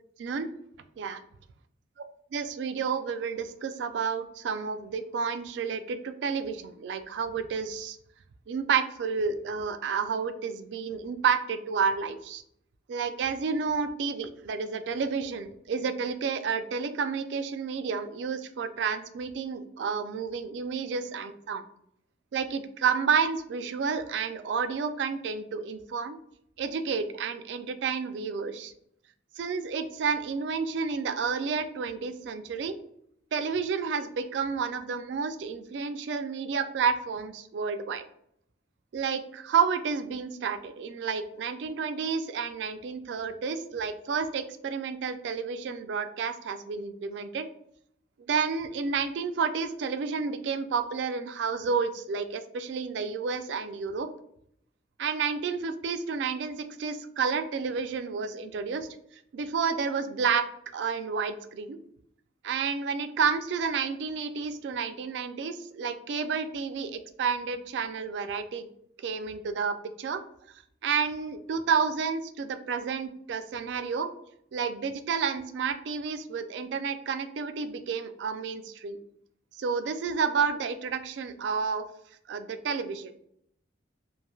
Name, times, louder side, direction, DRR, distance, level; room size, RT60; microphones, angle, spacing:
voice 1, 2.3-8.0 8.5-12.4 12.9-21.6 22.3-26.2 26.6-28.7 29.4-32.8 33.3-38.0 38.9-47.5 48.3-54.1 55.0-58.9 59.3-61.8 62.4-68.7 69.0-70.2 70.8-74.1 74.5-79.0 79.6-81.9 82.3-83.1, right 5 dB, 70° right, 10 dB, 0.3 m, -30 dB
3.1 x 2.5 x 2.2 m, 0.72 s
head